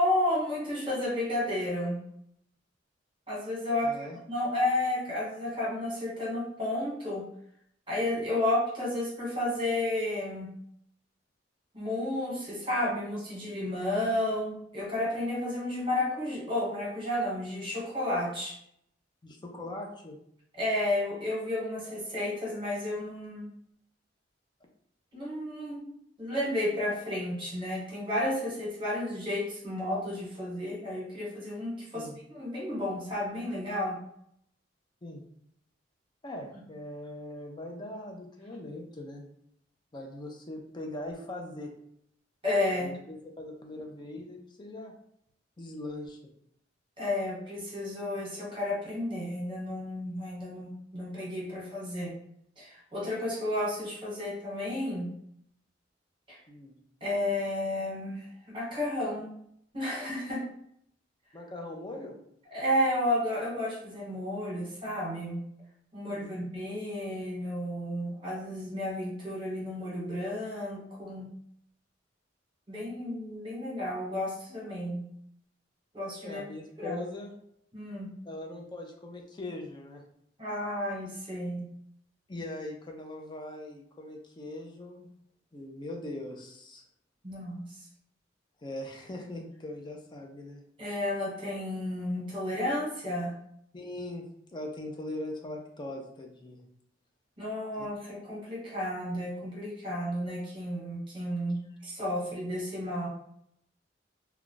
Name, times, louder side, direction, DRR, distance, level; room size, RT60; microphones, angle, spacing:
voice 1, 0.0-2.0 3.3-7.2 7.9-10.5 11.7-18.5 20.5-23.5 25.1-25.9 26.2-34.0 42.4-42.9 47.0-52.1 52.6-55.1 56.3-56.4 57.0-59.3 59.7-60.4 62.5-65.4 65.9-71.3 72.7-75.0 75.9-76.4 76.8-77.0 77.7-78.1 80.4-81.6 87.2-87.7 90.8-93.3 97.4-103.1, left 1 dB, 30° right, -4 dB, 1.2 m, -32 dB
voice 2, 3.8-4.2 19.2-20.2 31.9-32.2 35.0-35.2 36.2-39.2 39.9-41.7 42.7-44.9 45.6-46.2 56.5-56.7 61.3-62.2 66.1-66.4 76.2-77.3 78.2-80.0 82.3-85.1 85.5-86.8 88.6-90.6 93.7-94.2 94.5-96.6 97.8-97.9, left 1 dB, 25° left, 1 dB, 0.5 m, -41 dB
2.4 x 2.2 x 3.8 m, 0.71 s
head